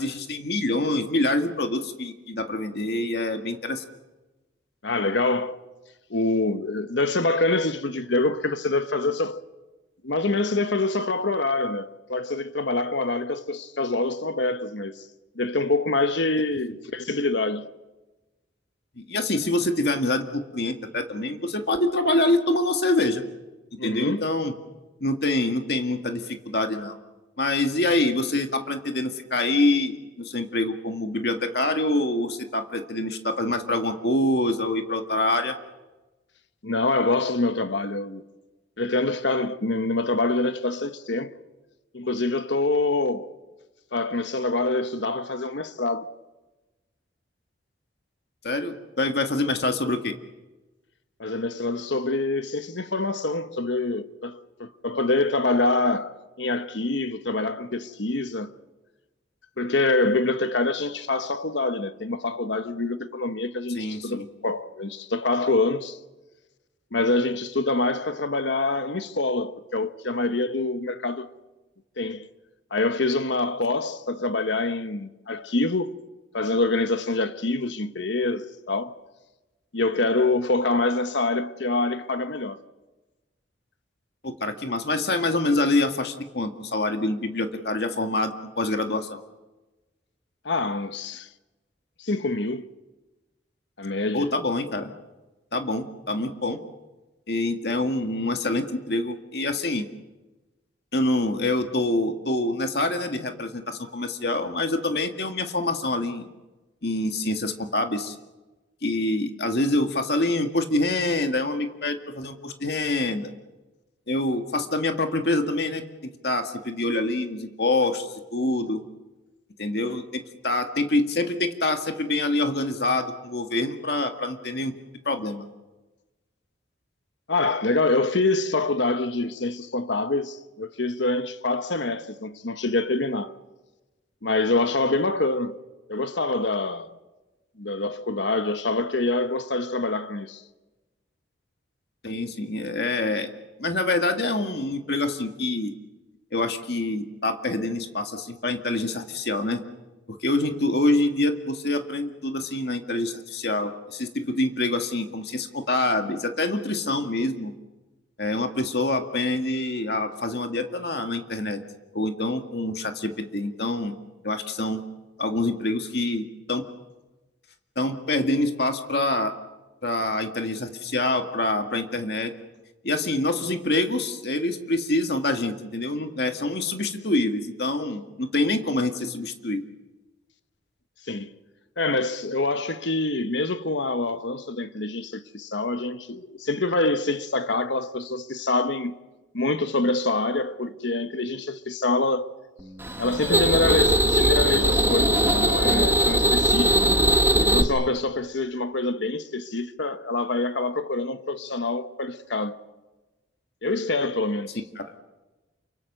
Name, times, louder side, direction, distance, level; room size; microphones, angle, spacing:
voice 1, 0.0-3.8 19.0-23.2 23.8-24.5 25.0-27.0 27.4-35.6 48.4-50.1 63.7-64.3 84.2-89.2 94.1-94.9 95.5-96.6 97.3-99.9 100.9-106.3 106.8-108.2 108.8-113.3 114.1-118.8 119.6-124.7 125.1-125.4 142.0-143.3 143.6-145.7 146.3-149.6 150.2-157.5 158.2-161.6 161.9-163.9 164.2-164.8 165.2-166.7 167.8-169.3 169.8-172.3 172.8-179.6, left 2 dB, 60° left, 1.9 m, -26 dB
voice 2, 4.8-5.6 6.1-9.4 10.0-15.0 15.3-17.7 23.8-24.3 36.6-38.2 38.8-41.4 41.9-43.3 43.9-46.1 51.2-58.5 59.6-66.0 66.9-71.3 72.0-72.3 72.7-76.0 76.3-79.0 79.7-82.6 90.4-91.3 92.0-92.7 93.8-94.3 127.3-133.3 134.2-135.6 135.9-136.9 137.6-140.4 181.1-181.3 181.8-189.0 189.3-192.3 193.0-196.9 197.4-202.6 203.6-204.5, left 2 dB, 80° left, 1.2 m, -25 dB
sound 1, 192.8-197.6, right 1 dB, 10° right, 1.5 m, -20 dB
29.0 x 25.0 x 6.7 m
head